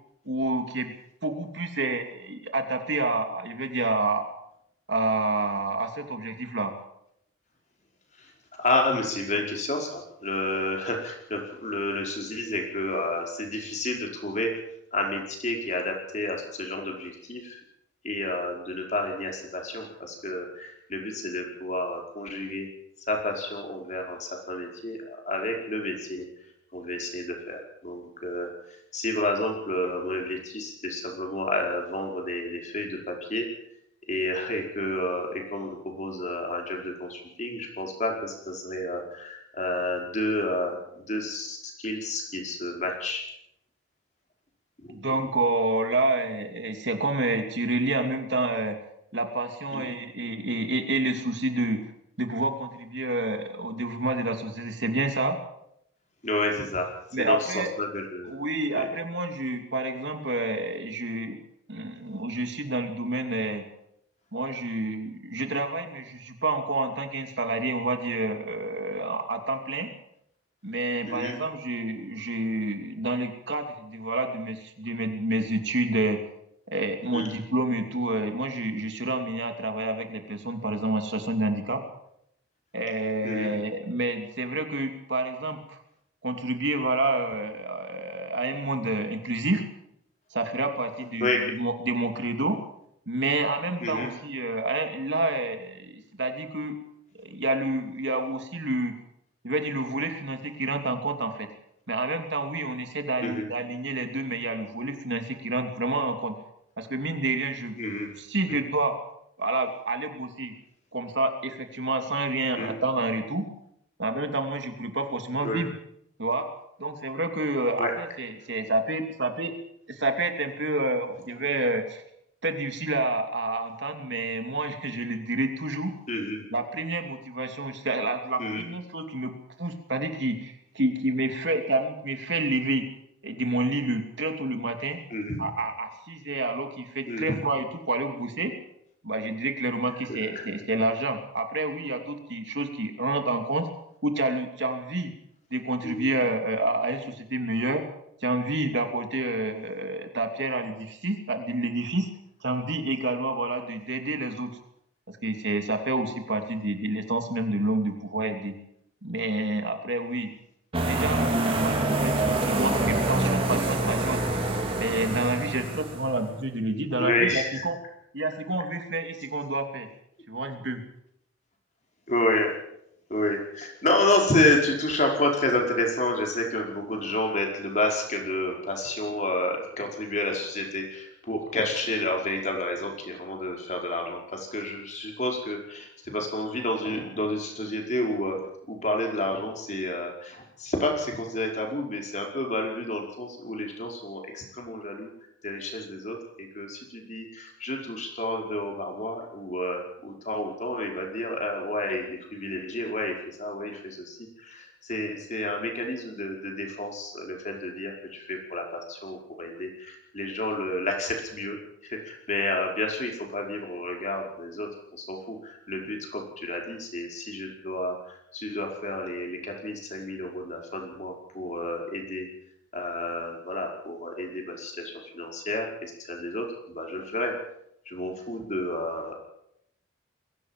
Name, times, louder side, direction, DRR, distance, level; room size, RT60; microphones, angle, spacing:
voice 1, 0.2-0.9 1.2-4.3 4.9-6.7 44.9-48.8 49.1-51.8 52.2-55.4 57.1-57.7 58.3-61.4 61.7-63.6 64.3-69.9 70.6-76.2 76.7-81.8 82.7-85.8 86.2-89.7 90.3-92.6 93.1-96.8 97.2-98.9 99.4-101.5 101.9-106.4 106.8-107.8 108.2-108.9 109.4-110.5 110.9-113.4 114.0-115.7 116.2-116.5 116.8-119.5 119.9-122.0 122.4-125.9 126.5-132.8 133.2-135.0 135.4-138.5 139.0-143.7 144.0-145.1 145.5-147.8 148.2-152.1 152.4-154.6 155.1-158.5 159.0-160.3 160.8-164.2 164.8-167.8 168.1-169.9 170.3-170.8, right 2 dB, 70° right, 6 dB, 2.8 m, -28 dB
voice 2, 8.6-14.5 14.9-17.6 18.0-22.7 23.1-26.3 26.7-28.5 28.9-33.5 34.1-40.8 41.1-43.2 44.8-45.0 49.7-49.9 56.2-56.9 57.2-58.3 58.7-58.8 71.0-71.4 77.1-77.3 83.2-83.5 91.2-91.6 93.8-94.1 103.2-103.5 107.8-108.1 108.5-108.6 112.6-112.7 115.4-115.6 117.8-117.9 126.1-126.5 128.4-128.6 135.1-135.4 137.1-137.4 145.8-146.1 167.0-167.7 172.1-172.5 173.1-188.4 188.7-195.1 195.4-211.6 211.8-222.3 222.7-227.3 227.8-229.1, left 1 dB, 40° left, 2 dB, 5.1 m, -30 dB
sound 1, 160.7-166.2, right 1 dB, 30° right, 3.3 m, -26 dB
22.0 x 17.5 x 7.5 m, 0.74 s
head